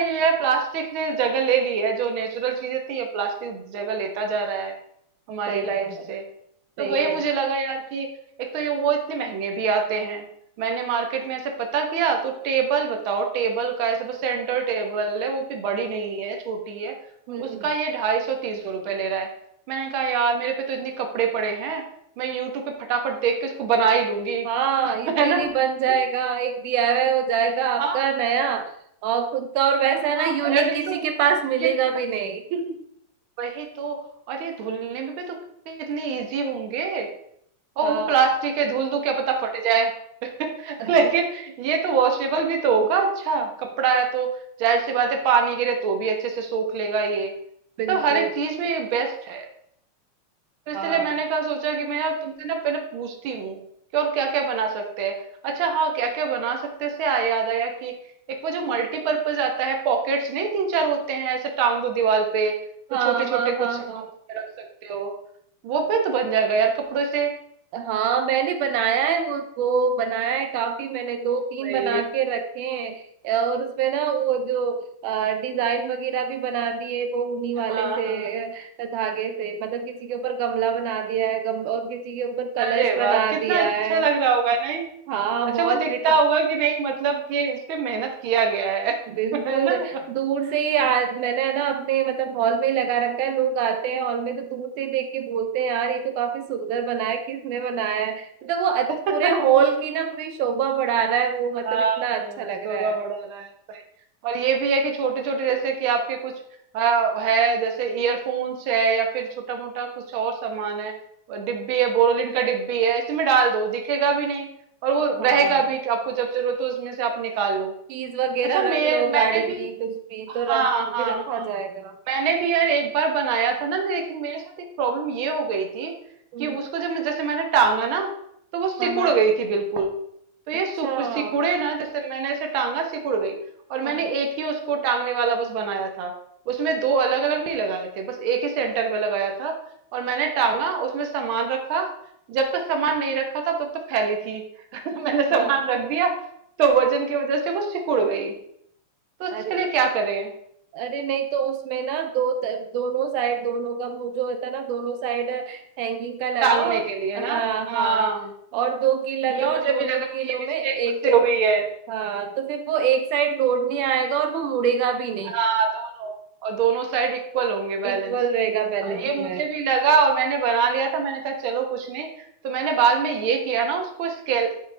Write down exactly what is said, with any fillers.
ये प्लास्टिक ने जगह ले ली है, जो नेचुरल चीजें थी ये प्लास्टिक जगह लेता जा रहा है हमारी सही लाइफ है। से। तो सही वही है। मुझे लगा यार कि एक तो ये वो इतने महंगे भी आते हैं। मैंने मार्केट में ऐसे पता किया तो टेबल बताओ, टेबल का ऐसे सेंटर टेबल है, वो भी बड़ी नहीं है, छोटी है, हम्म उसका हम्म। ये ढाई सौ तीन सौ रुपए ले रहा है। मैंने कहा यार मेरे पे तो इतने कपड़े पड़े हैं, मैं यूट्यूब पे फटाफट देख के इसको बना ही लूंगी। हाँ, है ना। इजीली बन जाएगा, एक डीआईवाई हो जाएगा आपका हाँ नया और खुद का। और वैसा है ना, हाँ यूनिक अरे तो किसी के पास ये मिलेगा भी नहीं। वही तो। और ये धुलने में भी तो कितने इजी होंगे। और वो हाँ प्लास्टिक है, धुल दूं क्या पता फट जाए। लेकिन ये तो वॉशेबल भी तो होगा, अच्छा कपड़ा है तो जाहिर सी बात है पानी गिरे तो भी अच्छे से सोख लेगा ये। तो हर बिल्कुल। एक चीज में ये बेस्ट है। तो इसलिए हाँ मैंने कहा सोचा कि मैं यार तुमसे ना पहले पूछती हूँ कि और क्या क्या बना सकते हैं। अच्छा हाँ, क्या क्या बना सकते हैं से आ याद आया कि एक वो जो मल्टीपर्पज आता है, पॉकेट्स नहीं तीन चार होते हैं, ऐसे टांग दो दीवार पे तो हाँ छोटे हाँ छोटे कुछ हाँ हाँ। सामान रख सकते हो। वो भी तो बन जाएगा यार कपड़े से। हाँ मैंने बनाया है, वो वो बनाया है काफी, मैंने दो तीन बना वही के रखे हैं। और उसमें ना वो जो डिजाइन वगैरह भी बना दिए, वो ऊनी वाले हाँ हाँ। से, धागे से, मतलब किसी के ऊपर गमला बना दिया है, गम, और किसी के ऊपर अरे कलश वाह बना कितना दिया अच्छा है। लग रहा होगा नहीं। हाँ अच्छा वो बहुत दिखता प्रिटी। होगा कि नहीं, मतलब कि इस पे मेहनत किया गया है। है बिल्कुल। ना। दूर से ही आज मैंने है ना अपने मतलब हॉल में ही लगा रखा है, लोग आते हैं हॉल में तो दूर से ही देख के बोलते हैं यार ये तो काफी सुंदर बना है, किसने बनाया है। तो वो अच्छ- पूरे हॉल की ना पूरी शोभा बढ़ा रहा है वो, मतलब इतना अच्छा हाँ लग रहा शोभा है। बढ़ा रहा है सही। और ये भी है कि छोटे छोटे जैसे कि आपके कुछ आ, है जैसे ईयरफोन्स है या फिर छोटा मोटा कुछ और सामान है, डिब्बी है, बोरोलिन का डिब्बी है, इसमें डाल दो दिखेगा भी नहीं और वो रहेगा भी हाँ, कि आपको जब जरूरत हो उसमें से आप निकाल लो। कीज वगैरह अच्छा रख लो मैं मैंने गाड़ी भी की, कुछ भी तो रख हाँ भी हाँ रखा हाँ जाएगा। मैंने भी यार एक बार बनाया था ना, लेकिन मेरे साथ एक प्रॉब्लम ये हो गई थी कि हम्म, उसको जब मैं- जैसे मैंने टांगा ना तो वो हाँ सिकुड़ हाँ। गई थी बिल्कुल। तो ये अच्छा। सुक- सिकुड़े ना, जैसे मैंने ऐसे टांगा सिकुड़ गई। और मैंने हाँ एक ही उसको टांगने वाला बस बनाया था, उसमें दो अलग अलग नहीं लगाए थे, बस एक ही सेंटर में लगाया था। और मैंने टांगा, उसमें सामान रखा, जब तक सामान नहीं रखा था तब तक फैली थी। मैंने हाँ। सामान रख दिया तो वजन की वजह से वो सिकुड़ गई। तो इसके अरे लिए क्या करें। अरे नहीं तो उसमें ना दो त- दोनों साइड, दोनों का मुंह जो होता है ना, दोनों साइड हैंगिंग का लगाओ। टांगने के लिए ना। हाँ हाँ। हाँ और दो की ये लगाओ, मुझे भी दोनों लगा कि ये कीलों में मिस्टेक एक। मुझसे हुई है। हाँ तो फिर वो एक साइड लोड नहीं आएगा और वो मुड़ेगा भी नहीं, हाँ दोनों, और दोनों साइड इक्वल होंगे बैलेंस। इक्वल रहेगा और ये बैलेंस मुझे में। भी लगा और मैंने बना लिया था, मैंने कहा चलो कुछ नहीं। तो मैंने बाद में ये किया ना, उसको स्केल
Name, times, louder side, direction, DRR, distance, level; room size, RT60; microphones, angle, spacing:
voice 1, 0.0-4.7 5.3-6.2 6.8-8.1 8.4-10.2 10.6-16.9 17.4-19.3 19.7-21.8 22.2-24.5 25.2-25.5 27.8-28.0 30.2-31.0 33.4-34.0 34.3-35.4 35.7-37.1 37.8-39.9 40.2-44.3 44.6-47.3 47.9-49.5 50.7-53.6 53.9-55.2 55.4-57.9 58.3-62.5 63.0-65.1 65.6-67.3 71.6-72.0 77.7-78.3 82.6-84.9 85.6-88.9 89.4-89.8 99.2-99.6 101.6-103.8 104.2-106.3 106.7-110.9 111.3-114.5 114.8-117.8 118.5-119.6 120.3-121.5 122.1-124.4 124.8-125.9 126.4-128.1 128.5-129.9 130.5-133.4 133.7-136.1 136.5-139.5 139.9-141.9 142.3-144.4 144.7-146.1 146.6-148.4 149.2-150.3 156.4-157.4 157.7-158.3 159.4-160.8 161.1-161.6 165.3-166.1 166.4-168.2 168.8-174.5, right 6 dB, 55° right, 3 dB, 1.6 m, -24 dB
voice 2, 5.5-6.1 6.8-7.2 17.3-17.7 24.5-28.7 29.0-32.8 37.8-38.3 40.8-40.9 47.8-48.3 50.7-51.1 62.9-64.1 67.7-84.1 85.1-86.0 89.1-103.0 115.2-115.6 117.9-120.7 121.0-122.0 126.3-126.6 128.8-129.2 130.8-131.4 133.8-134.0 145.3-145.6 149.3-149.6 150.7-156.8 157.2-158.1 158.5-161.2 161.9-165.4 167.8-169.4, right 7 dB, 85° right, 8 dB, 2.3 m, -25 dB
11.0 x 5.7 x 3.4 m, 0.71 s
omnidirectional pair, 3.5 m